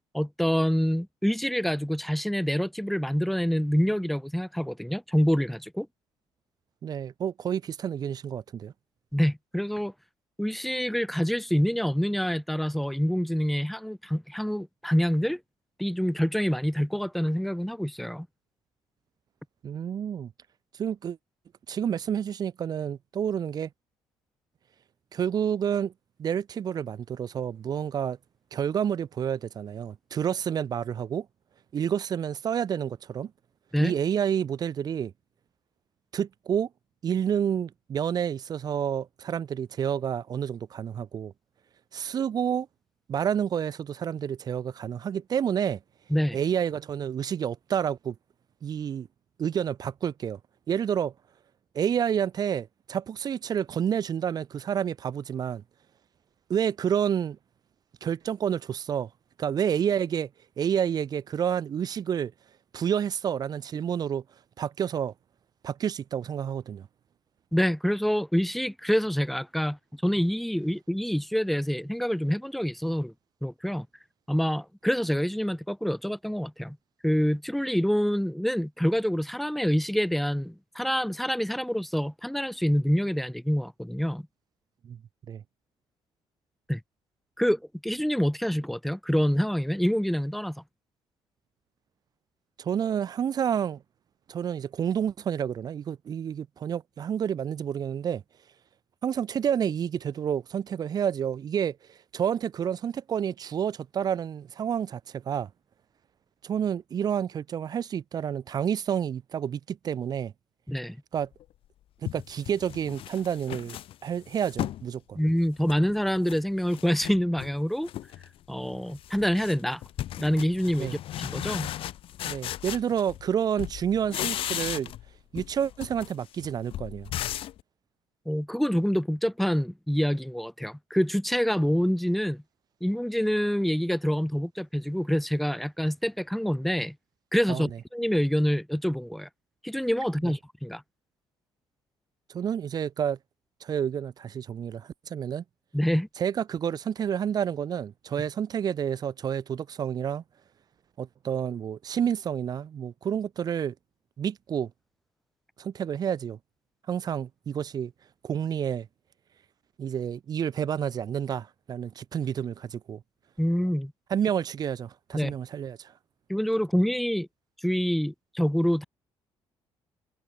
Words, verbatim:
어떤 의지를 가지고 자신의 내러티브를 만들어내는 능력이라고 생각하거든요, 정보를 가지고. 네. 어 거의 비슷한 의견이신 것 같은데요. 네. 그래서 의식을 가질 수 있느냐 없느냐에 따라서 인공지능의 향 방 향후 방향들이 좀 결정이 많이 될 것 같다는 생각은 하고 있어요. 음. 지금 그 지금 말씀해 주시니까는 떠오르는 게 결국은 내러티브를 만들어서 무언가 결과물이 보여야 되잖아요. 들었으면 말을 하고 읽었으면 써야 되는 것처럼 이 네. 에이아이 모델들이 듣고 읽는 면에 있어서 사람들이 제어가 어느 정도 가능하고 쓰고 말하는 거에서도 사람들이 제어가 가능하기 때문에 네. 에이아이가 저는 의식이 없다라고 이 의견을 바꿀게요. 예를 들어 에이아이한테 자폭 스위치를 건네준다면 그 사람이 바보지만 왜 그런 결정권을 줬어? 그러니까 왜 에이아이에게 에이아이에게 그러한 의식을 부여했어? 라는 질문으로 바뀌어서 바뀔 수 있다고 생각하거든요. 네. 그래서 의식 그래서 제가 아까 저는 이 의 이 이슈에 대해서 생각을 좀 해본 적이 있어서 그렇 그렇고요. 아마 그래서 제가 혜주님한테 거꾸로 여쭤봤던 것 같아요. 그 트롤리 이론은 결과적으로 사람의 의식에 대한 사람 사람이 사람으로서 판단할 수 있는 능력에 대한 얘기인 것 같거든요. 음, 네. 네. 그 혜주님은 어떻게 하실 것 같아요? 그런 상황이면? 인공지능은 떠나서. 저는 항상 저는 이제 공동선이라 그러나 이거 이게 번역 한글이 맞는지 모르겠는데 항상 최대한의 이익이 되도록 선택을 해야지요. 이게 저한테 그런 선택권이 주어졌다라는 상황 자체가 저는 이러한 결정을 할 수 있다라는 당위성이 있다고 믿기 때문에 네. 그러니까 그러니까 기계적인 판단을 할, 해야죠, 무조건. 음, 더 많은 사람들의 생명을 구할 수 있는 방향으로 어, 판단을 해야 된다라는 게 희주님 네. 의견이신 거죠? 네. 예를 들어 그런 중요한 스위치를 유치원생한테 맡기진 않을 거 아니에요. 어, 그건 조금 더 복잡한 이야기인 것 같아요. 그 주체가 뭔지는 인공지능 얘기가 들어가면 더 복잡해지고 그래서 제가 약간 스텝백 한 건데 그래서 어, 저 네. 희주님의 의견을 여쭤본 거예요. 희주님은 어떻게 하실 것인가? 저는 이제 그러니까 저의 의견을 다시 정리를 하자면은 네. 제가 그거를 선택을 한다는 거는 저의 선택에 대해서 저의 도덕성이랑 어떤 뭐 시민성이나 뭐 그런 것들을 믿고 선택을 해야지요. 항상 이것이 공리에 이제 이율 배반하지 않는다라는 깊은 믿음을 가지고 음, 한 명을 죽여야죠. 다섯 네. 명을 살려야죠. 기본적으로 공리주의적으로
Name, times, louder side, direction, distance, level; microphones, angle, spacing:
voice 1, 0.1-5.9 9.1-9.9 10.4-15.4 15.8-18.3 33.7-33.9 46.1-46.4 67.5-73.1 73.4-73.9 74.3-76.8 77.0-84.2 86.7-86.8 87.4-90.6 110.7-111.0 115.2-117.9 118.5-119.8 120.2-120.9 121.2-121.7 128.3-132.4 132.8-137.0 137.3-139.3 139.6-140.8 145.7-146.1 163.4-163.9 165.1-165.3 166.3-167.3 167.6-168.8, equal, ahead, 1.8 m, -26 dB
voice 2, 6.8-8.7 19.6-20.3 20.8-21.2 21.7-23.7 25.1-25.9 26.2-28.2 28.5-31.3 31.7-33.3 33.8-35.1 36.1-36.7 37.0-41.3 41.9-42.7 43.1-45.8 46.3-48.2 48.6-49.1 49.4-50.4 50.7-51.1 51.7-55.6 56.5-57.4 58.0-59.1 59.4-60.3 60.6-62.3 62.7-64.2 64.6-65.1 65.6-66.9 84.8-85.0 85.3-85.4 92.6-93.8 94.3-98.2 99.0-105.5 106.4-110.3 111.1-111.3 112.0-115.2 120.8-121.0 122.2-124.9 125.3-127.1 137.5-137.8 140.2-140.3 142.3-143.2 143.6-145.4 146.2-150.2 151.0-153.7 154.2-154.7 155.6-156.4 156.9-157.9 158.2-158.9 159.8-163.0 164.1-165.9, right 8 dB, 40° right, 5.9 m, -29 dB
sound 1, 111.4-111.5 112.1-114.9 115.3-116.4 116.7-117.5 117.9-118.3 118.6-123.3 123.6-125.1 125.4-127.6, left 12 dB, 60° left, 7.4 m, -36 dB
cardioid pair, 165°, 10 cm